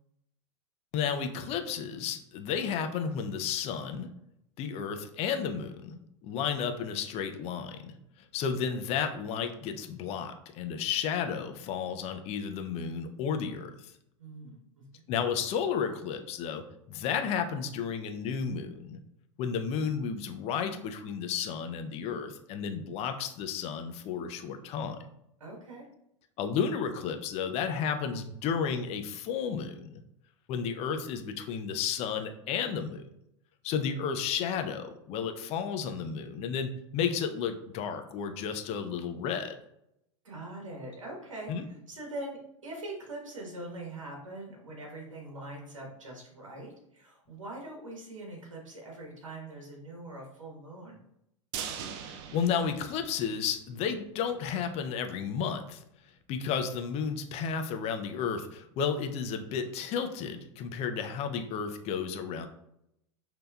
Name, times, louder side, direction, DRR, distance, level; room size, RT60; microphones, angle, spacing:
voice 1, 0.9-4.1 4.6-8.0 8.3-13.9 15.1-19.0 19.4-25.0 26.4-30.0 30.5-33.0 33.6-39.6 41.5-41.6 52.0-55.8 56.3-62.5, left 7 dB, 40° left, 7 dB, 0.5 m, -32 dB
voice 2, 14.2-15.0 25.4-25.9 40.2-41.5 41.9-51.0, right 2 dB, 80° right, 0 dB, 1.1 m, -43 dB
sound 1, 51.5-53.7 54.0-54.1 54.4-54.5, right 8 dB, 55° right, 0.4 m, -40 dB
5.4 x 2.8 x 2.3 m, 0.78 s
figure-of-eight pair, 85°, 16 cm